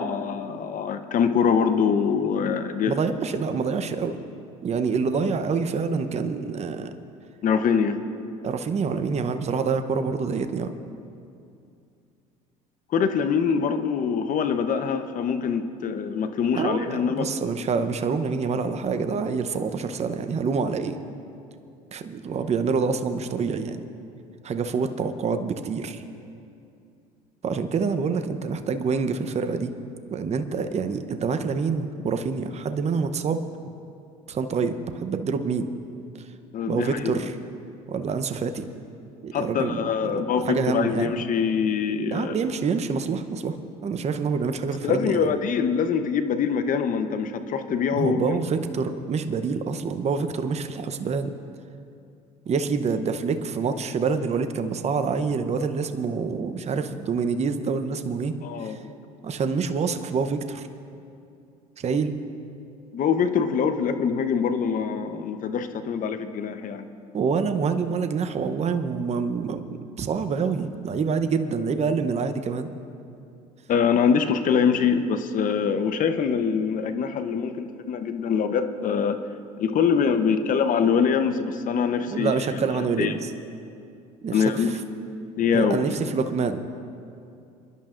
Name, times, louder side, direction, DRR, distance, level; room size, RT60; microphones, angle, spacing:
voice 1, 0.0-2.9 7.4-8.0 12.9-17.3 36.5-37.3 39.3-42.3 44.8-48.3 58.4-58.8 62.9-66.9 73.7-79.2 79.6-82.3 82.7-83.1 84.3-84.7 85.4-85.8, left 6 dB, 50° left, 8 dB, 0.9 m, -24 dB
voice 2, 2.9-4.2 4.6-6.9 8.4-10.7 16.5-21.0 21.9-23.8 24.4-26.0 27.4-29.7 30.1-33.4 34.3-35.7 36.7-37.3 37.9-38.7 39.2-41.1 42.1-43.6 43.8-45.3 47.9-51.4 52.5-58.3 58.6-58.8 59.2-60.7 61.8-62.1 67.1-69.7 70.0-72.7 82.1-83.3 84.2-84.6 85.5-86.6, right 5 dB, 40° right, 9 dB, 0.9 m, -26 dB
27.5 x 11.0 x 2.6 m, 2.5 s
hypercardioid pair, 75°, 18 cm